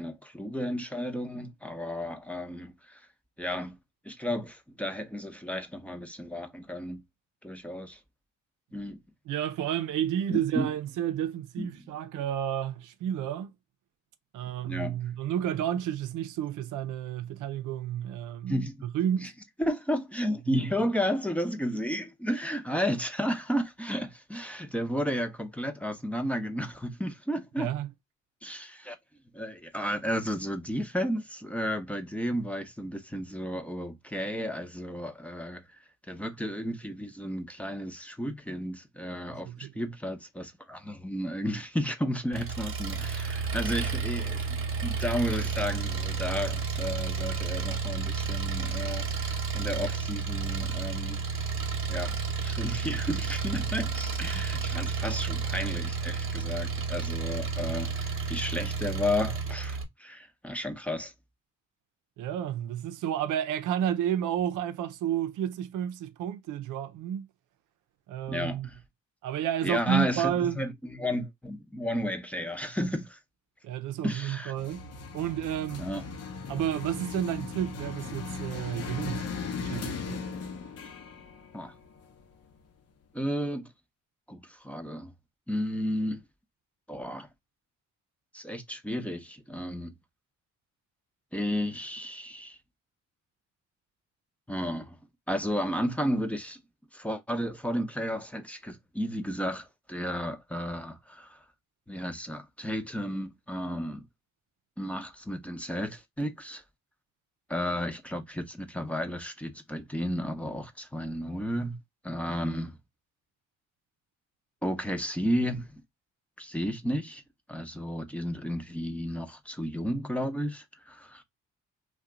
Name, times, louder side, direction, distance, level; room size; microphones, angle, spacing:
voice 1, 0.0-3.1 3.4-3.8 4.0-7.0 7.4-8.0 8.7-9.0 10.3-10.7 11.6-11.7 14.7-15.0 18.5-18.7 19.2-19.3 19.6-27.7 28.4-29.0 29.3-35.6 36.1-51.2 51.9-52.2 52.4-61.1 68.3-68.8 69.6-73.2 74.0-74.5 75.8-76.0 79.7-80.0 81.5-81.7 83.1-83.7 84.3-85.1 85.5-86.2 86.9-87.3 88.3-89.9 91.3-92.6 94.5-95.0 95.3-96.6 96.9-101.4 101.9-104.0 104.8-106.6 107.5-111.8 112.0-112.8 114.6-115.7 116.4-117.2 117.5-121.2, equal, 5° left, 0.6 m, -33 dB
voice 2, 9.3-13.5 14.3-19.3 20.5-20.6 27.6-27.9 39.3-39.7 62.2-67.3 68.1-68.7 69.2-70.6 73.6-74.8 75.1-75.9 76.5-79.3 79.6-80.2, right 10 dB, 85° right, 0.6 m, -31 dB
Engine, 42.3-59.8, right 5 dB, 45° right, 0.9 m, -31 dB
sound 1, 74.6-82.5, left 5 dB, 55° left, 0.7 m, -38 dB
2.8 x 2.3 x 3.5 m
cardioid pair, 90°, 30 cm